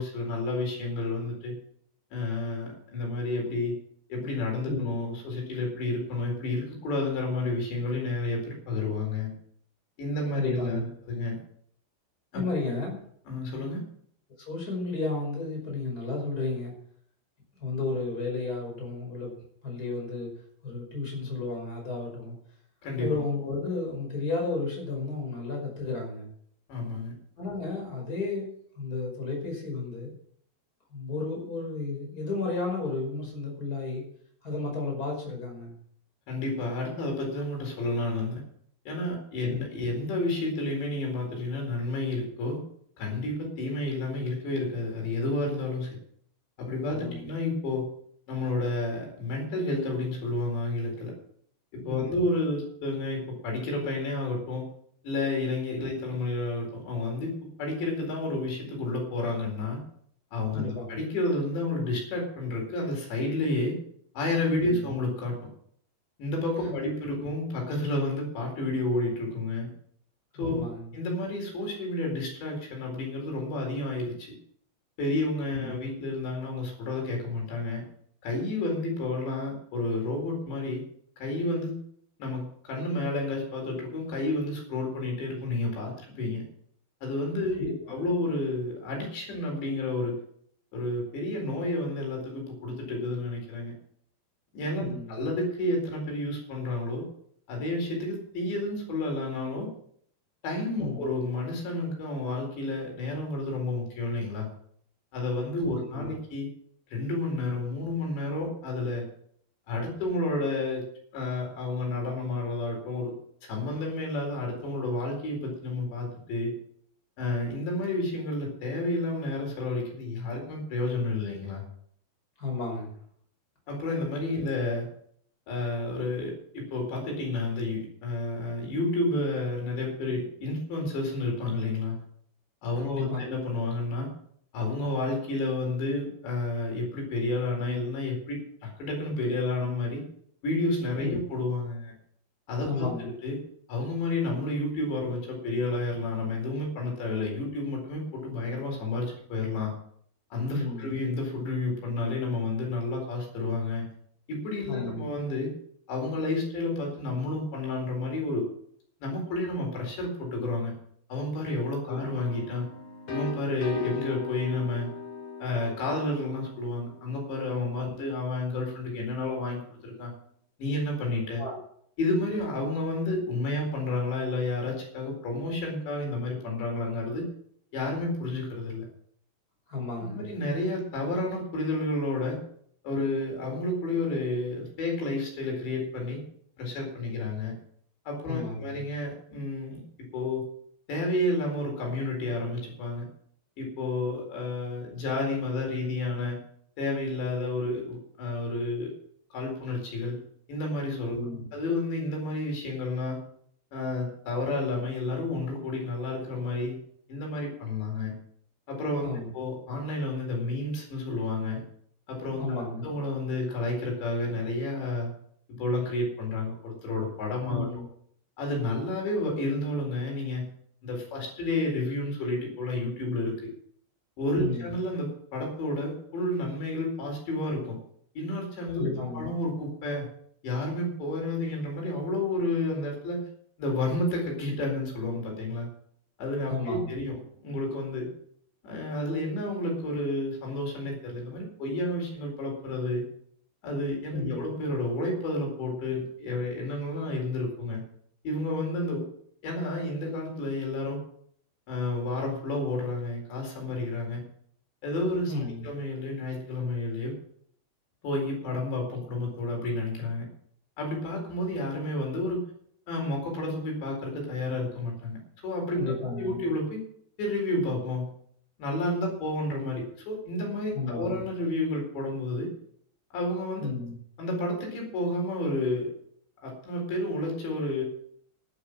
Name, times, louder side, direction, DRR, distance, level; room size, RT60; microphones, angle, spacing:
voice 1, 0.0-1.5 2.1-3.8 4.1-9.3 10.0-10.8 11.1-11.4 12.3-12.4 13.3-13.8 22.8-23.2 26.7-27.1 36.3-38.4 38.9-42.6 43.0-46.0 46.6-47.9 48.3-51.1 51.7-54.7 55.0-59.8 60.3-63.8 64.1-65.4 66.2-69.7 70.3-70.6 70.9-74.3 75.0-77.8 78.2-80.8 81.2-81.8 82.2-86.4 87.0-90.2 90.7-93.7 94.5-97.1 97.5-99.7 100.4-104.5 105.1-106.5 106.9-109.1 109.7-110.8 111.1-113.1 113.4-116.6 117.2-121.6 123.7-124.9 125.5-132.0 132.6-134.1 134.5-140.0 140.4-141.9 142.5-143.4 143.7-149.7 150.3-153.9 154.3-155.5 155.9-158.5 159.0-160.7 161.1-162.7 163.1-164.9 165.4-170.1 170.6-171.4 172.0-177.3 177.7-178.9 180.0-182.4 182.8-186.2 186.6-187.6 188.1-189.8 190.1-190.5 190.9-193.0 193.6-196.4 196.8-199.0 199.3-200.2 200.5-201.2 201.5-203.2 203.7-206.8 207.1-208.1 208.7-211.6 212.1-215.1 215.5-217.8 218.4-220.5 220.8-223.5 224.2-227.8 228.2-228.9 229.1-230.1 230.4-233.3 233.6-235.7 236.2-238.1 238.6-243.0 243.6-247.8 248.2-249.0 249.4-251.0 251.7-254.2 254.8-255.3 255.6-257.1 258.0-260.3 260.8-262.4 262.9-265.8 266.1-266.8 267.2-268.1 268.6-272.5 273.1-273.7 274.2-275.9 276.4-277.8, left 2 dB, 85° left, 1 dB, 6.5 m, -30 dB
voice 2, 10.3-10.9 12.3-13.0 14.4-16.7 17.6-19.4 19.6-20.3 20.6-22.4 23.0-26.3 27.4-30.1 30.9-34.0 34.4-35.7 39.5-39.6 46.8-47.3 51.8-52.1 60.5-60.9 64.6-64.9 66.7-66.9 70.4-70.9 75.5-75.7 87.6-88.0 94.8-95.2 100.8-101.1 105.6-106.1 122.4-122.9 124.3-124.4 132.8-133.3 141.0-141.2 142.6-143.1 150.5-150.9 154.7-155.0 161.9-162.0 167.8-167.9 171.4-171.5 179.7-180.2 188.3-188.8 201.1-201.4 209.0-209.3 212.4-212.9 217.5-217.9 224.3-224.8 228.8-229.3 236.5-236.9 244.1-244.4 255.3-255.6 265.8-266.6 270.7-271.3 273.6-274.0, left 3 dB, 20° left, 0 dB, 5.5 m, -33 dB
sound 1, 162.0-167.7, left 4 dB, 50° left, 2.1 m, -38 dB
12.0 x 11.5 x 6.4 m, 0.64 s
omnidirectional pair, 5.0 m